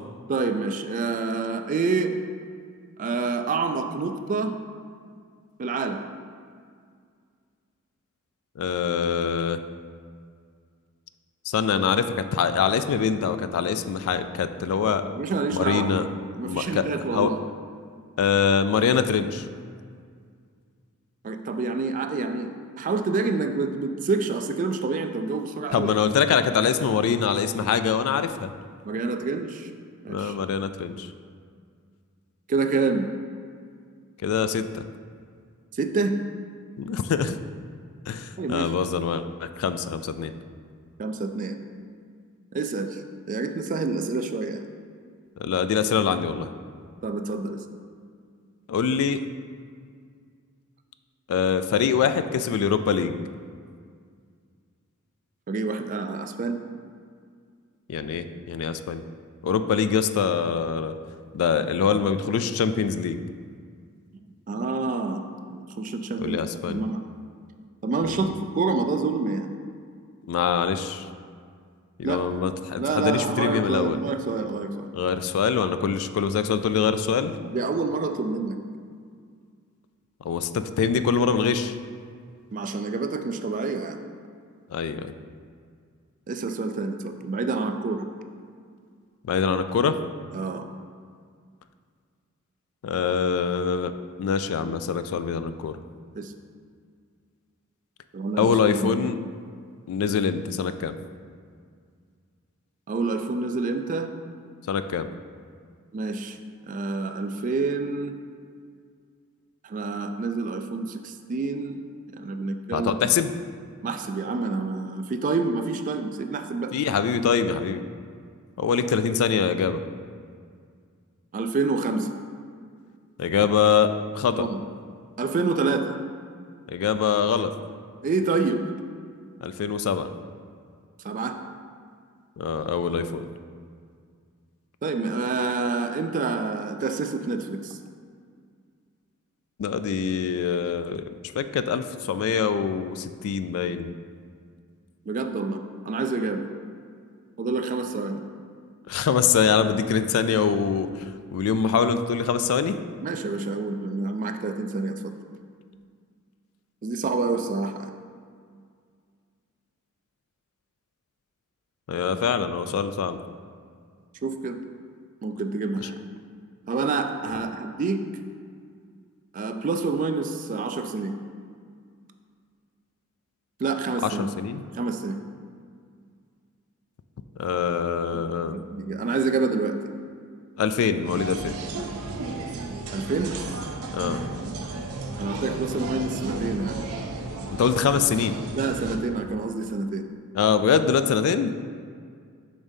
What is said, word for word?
طيب ماشي. آه ايه آه اعمق نقطة في العالم؟ آه، استنى انا عارفها، كانت ع- على اسم بنت او كانت على اسم حاجه، كانت اللي هو مش ماليش دعوة، مارينا. ما- مفيش ك- هنتات والله. او آه ماريانا ترينش. طب يعني يعني حاول تداري انك بت- بتسيرش، اصل كده مش طبيعي، انت بتجاوب بسرعة طب قوي ما انا يعني. قلت لك انا كانت على اسم مارينا على اسم حاجه وانا عارفها. ماريانا ترنش. آه ماشي. ماريانا ترينش. كده كام؟ كده ستة. ستة. طيب آه ماشي. بهزر معاك، خمسة خمسة اتنين. خمسة اتنين. اسأل. يا ريت نسهل الأسئلة شوية يعني. لا دي الأسئلة اللي عندي والله. طب اتفضل اسأل. قول لي. آه فريق واحد كسب اليوروبا ليج. فريق واحد، آه اسباني. يعني ايه يعني إيه اسبانيا؟ اوروبا ليج يا اسطى، ده اللي هو اللي ما بيدخلوش الشامبيونز ليج. اه تخش تقول لي تشامبيونز. طب اسبانيا. ما انا طب ما انا مش شاطر في الكورة، ما ده ظلم يعني. معلش. لا يبقى ما تح- لا لا تتحدانيش لا، في تريفيا هغير من سؤال الاول. هغير سؤال هغير سؤال. غير السؤال، وانا كل كل ما اسالك سؤال تقول لي غير السؤال. دي أول مرة أطلب منك. هو أصل انت بتتهمني كل مره بالغش. ما عشان إجابتك مش طبيعية يعني. ايوه. اسأل سؤال تاني اتفضل، بعيدا عن الكورة. بعيدا عن الكوره. اه. آه ماشي يا عم، اسالك سؤال بعيد عن الكوره. اسأل. قلنا اول السؤال ده. ايفون نزل امتى؟ سنه كام؟ أول أيفون نزل إمتى؟ سنه كام؟ ماشي. آه ألفين. احنا نزل ايفون ستاشر، يعني هتقعد بنتكلم. تحسب؟ ما احسب يا عم، انا ما في تايم، ما فيش تايم، سيبني احسب بقى. في يا حبيبي، طيب يا حبيبي، هو ليك ثلاثين ثانيه اجابه. ألفين وخمسة. اجابه خطا. غلط. ألفين وثلاثة. اجابه غلط. ايه طيب. ألفين وسبعة. سبعة. آه اول ايفون. طيب آه امتى تأسست نتفليكس؟ لا دي آه، مش فاكر، كانت ألف وتسعمية وستين باين. بجد والله انا عايز اجابة. فاضل لك خمس ثواني. خمس ثواني؟ انا بديك ريت ثانية و... ومليون محاولة وانت تقول لي خمس ثواني. ماشي يا باشا، اقول معاك ثلاثين ثانية اتفضل. بس دي صعبة قوي الصراحة يعني. هي فعلا هو سؤال صعب. شوف كده، ممكن تجيبها. ماشي. طب انا ه- هديك بلس اور ماينس عشر سنين. لا خمس عشر سنين. سنين. خمس سنين. آه... انا عايز اجابه دلوقتي. ألفين، مواليد ألفين. ألفين. اه انا قلت لك بلس اور ماينس سنتين يعني. انت قلت خمس سنين. لا سنتين، انا كان قصدي سنتين. اه بجد دلوقتي سنتين.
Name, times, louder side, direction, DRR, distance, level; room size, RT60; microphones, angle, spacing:
voice 1, 0.3-2.1 3.0-4.5 5.6-6.0 15.1-17.4 21.2-22.5 22.8-26.0 28.8-29.7 30.0-30.4 32.5-33.1 35.7-36.1 38.4-38.7 41.0-41.6 42.5-43.0 43.3-44.6 47.0-47.6 55.5-56.6 64.5-65.2 65.5-67.0 67.8-69.5 72.0-72.2 72.8-74.9 77.4-78.6 82.5-84.0 86.3-88.1 90.3-90.7 96.1-96.3 98.1-99.1 102.9-104.1 105.9-106.4 106.7-108.1 109.6-111.8 112.1-113.1 113.8-116.7 121.3-122.1 124.3-124.6 125.2-125.9 128.0-128.6 131.0-131.4 134.8-137.8 145.1-145.6 145.9-146.5 147.4-148.2 153.0-155.0 156.8-157.9 164.2-164.6 165.2-166.0 166.7-168.0 169.3-171.2 173.6-174.3 174.7-175.2 178.1-178.2 178.5-179.8 182.9-183.3 185.2-186.8 188.5-190.1, right 4 dB, 40° right, 8 dB, 0.3 m, -27 dB
voice 2, 8.6-9.6 11.5-15.0 15.5-16.0 16.5-16.8 17.1-17.3 18.2-19.5 25.7-28.5 30.1-31.1 34.2-34.9 36.8-37.4 38.1-40.3 45.4-46.5 48.7-49.2 51.3-53.2 57.9-59.0 59.4-60.9 61.3-63.2 66.2-66.8 70.3-71.1 72.0-74.0 74.9-77.4 80.2-81.8 84.7-85.1 89.2-90.0 92.8-93.9 94.2-95.8 98.4-99.2 99.9-101.0 104.7-105.1 112.7-113.3 116.7-117.8 118.6-119.8 123.2-124.5 126.7-127.5 129.4-130.1 132.4-133.3 139.6-141.0 141.4-143.9 148.9-152.8 161.9-163.2 165.8-165.9 174.0-174.6 177.4-178.6 180.6-181.6 183.9-184.2 187.5-188.4 190.3-191.5, left 7 dB, 75° left, 12 dB, 0.3 m, -24 dB
sound 1, 181.0-189.0, right 2 dB, 90° right, 0.6 m, -33 dB
7.0 x 5.1 x 2.7 m, 2.1 s
head